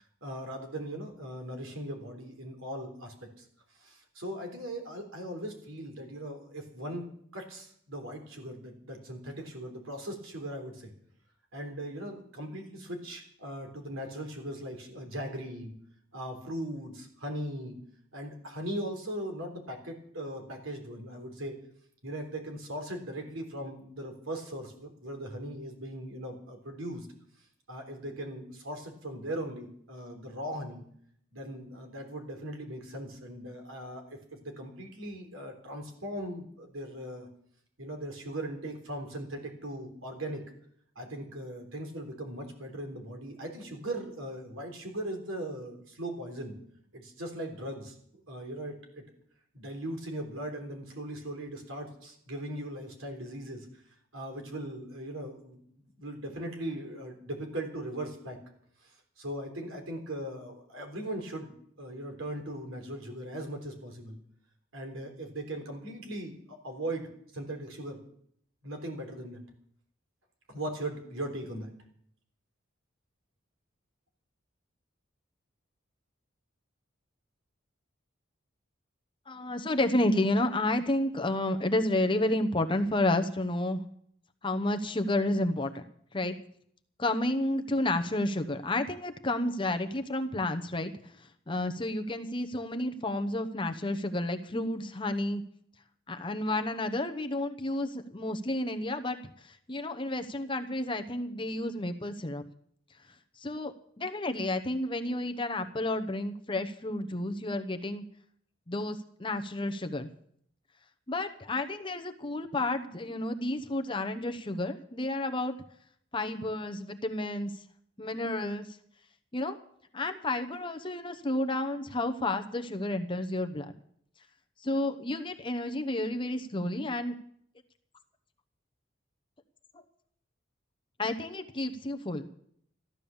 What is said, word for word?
uh, rather than you know uh, nourishing your body in all aspects. So I think I, I I always feel that you know if one cuts the white sugar, that, that synthetic sugar, the processed sugar, I would say, and uh, you know completely switch uh, to the natural sugars like uh, jaggery, uh, fruits, honey, and honey also not the packet uh, packaged one. I would say you know if they can source it directly from the first source where the honey is being you know uh, produced, uh, if they can source it from there only, uh, the raw honey, then uh, that would definitely make sense. And uh, uh, if, if they completely uh, transform their uh, you know their sugar intake from synthetic to organic, I think uh, things will become much better in the body. I think sugar, uh, white sugar is the slow poison. It's just like drugs. Uh, you know, it, it dilutes in your blood, and then slowly, slowly, it starts giving you lifestyle diseases, uh, which will, uh, you know, will definitely uh, difficult to reverse back. So I think I think uh, everyone should, uh, you know, turn to natural sugar as much as possible, and uh, if they can completely a- avoid synthetic sugar, nothing better than that. What's your your take on that? Uh, so definitely, you know, I think um, it is really very important for us to know how much sugar is important, right? Coming to natural sugar, I think it comes directly from plants, right? Uh, so you can see so many forms of natural sugar like fruits, honey, a- and one another. We don't use mostly in India, but you know, in Western countries, I think they use maple syrup. So definitely, I think when you eat an apple or drink fresh fruit juice, you are getting those natural sugar. But I think there's a cool part, you know, these foods aren't just sugar, they are about fibers, vitamins, minerals, you know, and fiber also, you know, slow downs how fast the sugar enters your blood. So you get energy very, very slowly, and it, I think it keeps you full.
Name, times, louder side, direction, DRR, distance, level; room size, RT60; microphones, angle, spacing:
voice 1, 0.2-3.4 3.8-7.0 7.3-10.9 11.5-15.7 16.1-17.8 18.1-21.6 22.0-27.1 27.7-30.8 31.3-37.3 37.8-40.4 41.0-46.6 46.9-49.0 49.5-53.7 54.1-55.6 56.0-58.4 58.8-58.9 59.2-64.2 64.7-68.0 68.6-69.4 70.5-71.7, right 1 dB, 85° right, 4 dB, 3.6 m, -39 dB
voice 2, 79.3-83.8 84.4-85.8 86.1-86.4 87.0-95.4 96.1-102.4 103.4-108.0 108.7-110.1 111.1-115.6 116.1-117.5 118.0-118.7 119.3-119.6 119.9-123.7 124.6-127.1 129.7-129.8 131.0-132.3, left 1 dB, 25° left, 7 dB, 0.8 m, -31 dB
14.0 x 12.0 x 7.1 m, 0.67 s
head